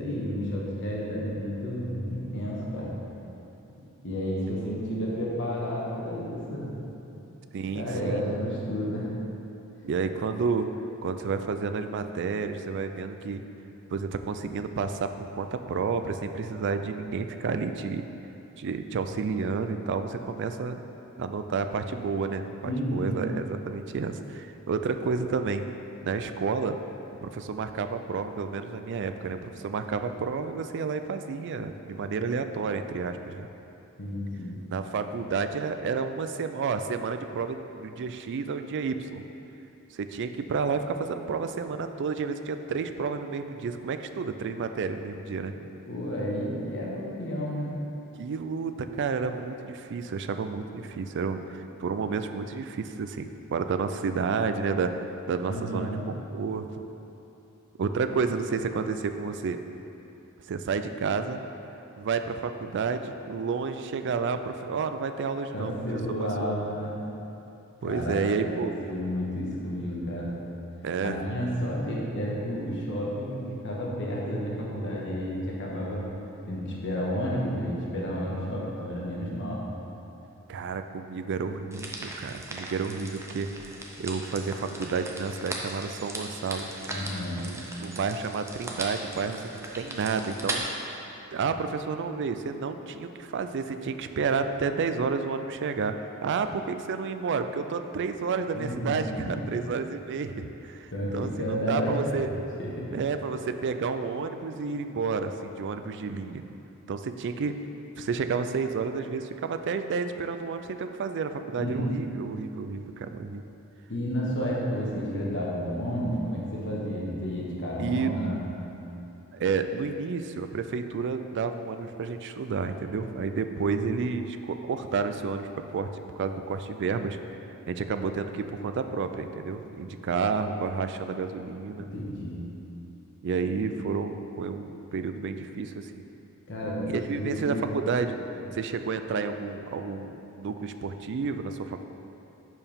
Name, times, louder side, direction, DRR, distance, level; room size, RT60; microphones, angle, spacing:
voice 1, 0.0-2.9 4.0-6.7 7.7-9.1 22.6-23.3 34.0-34.6 45.9-47.7 55.5-56.1 65.5-67.0 67.8-70.4 71.0-76.1 76.5-79.7 86.9-87.5 98.5-99.5 100.9-102.2 102.6-102.9 111.6-112.1 113.9-118.6 131.8-132.5 136.5-137.6 138.2-138.5, equal, 55° left, -4 dB, 1.5 m, -31 dB
voice 2, 7.5-8.4 9.8-10.7 11.0-13.4 13.9-18.0 18.6-20.8 21.2-25.6 26.0-26.8 27.2-33.5 34.7-39.2 39.9-45.6 48.2-55.9 56.3-56.7 57.8-59.6 60.5-61.4 62.0-66.5 67.8-68.8 70.8-71.2 80.5-86.7 87.4-90.6 91.3-95.9 96.2-102.3 102.9-106.4 106.9-107.5 108.0-113.4 117.8-118.1 119.3-127.2 127.7-131.9 133.2-136.0 136.9-138.2 138.5-141.8, right 5 dB, 55° right, 8 dB, 0.4 m, -30 dB
sound 1, 81.7-90.6, right 2 dB, 10° right, 0.6 m, -38 dB
10.5 x 4.6 x 3.5 m, 2.9 s
head